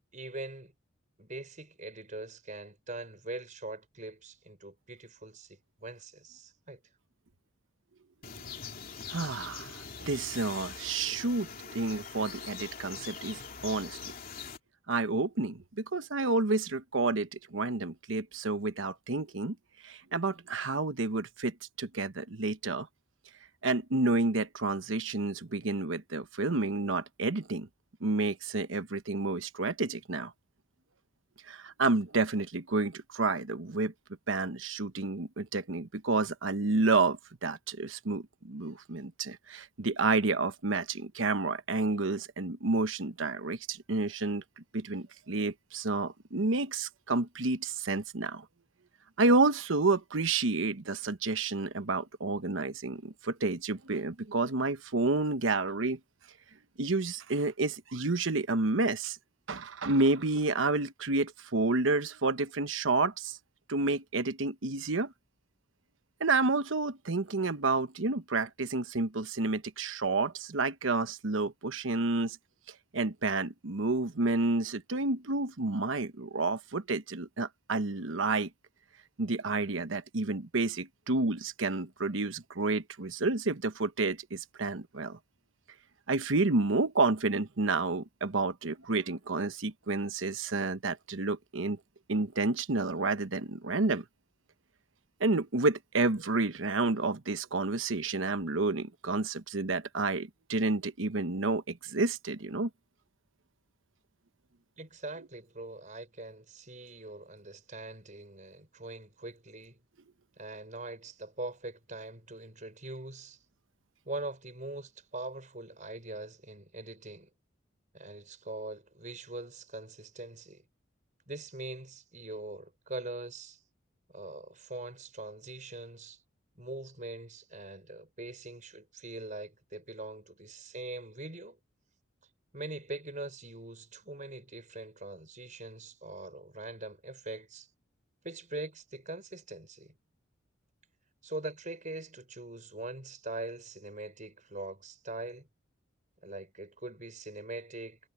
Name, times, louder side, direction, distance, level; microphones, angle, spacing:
voice 1, 0.1-0.7 1.2-6.8 104.8-109.8 110.4-113.4 114.1-117.3 117.9-120.6 121.3-123.6 124.1-126.2 126.5-131.6 132.5-137.7 138.2-139.9 141.2-145.5 146.2-148.0, right 2 dB, 40° right, 5.8 m, -42 dB
sound 1, 8.2-14.6, left 6 dB, 45° left, 2.9 m, -43 dB
voice 2, 9.1-14.0 14.9-19.6 19.8-22.9 23.6-27.7 28.0-30.3 31.4-33.9 34.3-44.4 44.7-48.4 49.2-56.0 56.8-59.2 59.5-63.4 63.7-65.1 66.2-72.4 72.9-78.5 79.2-85.2 86.1-91.8 92.1-94.0 95.2-102.7, right 3 dB, 80° right, 1.1 m, -30 dB
head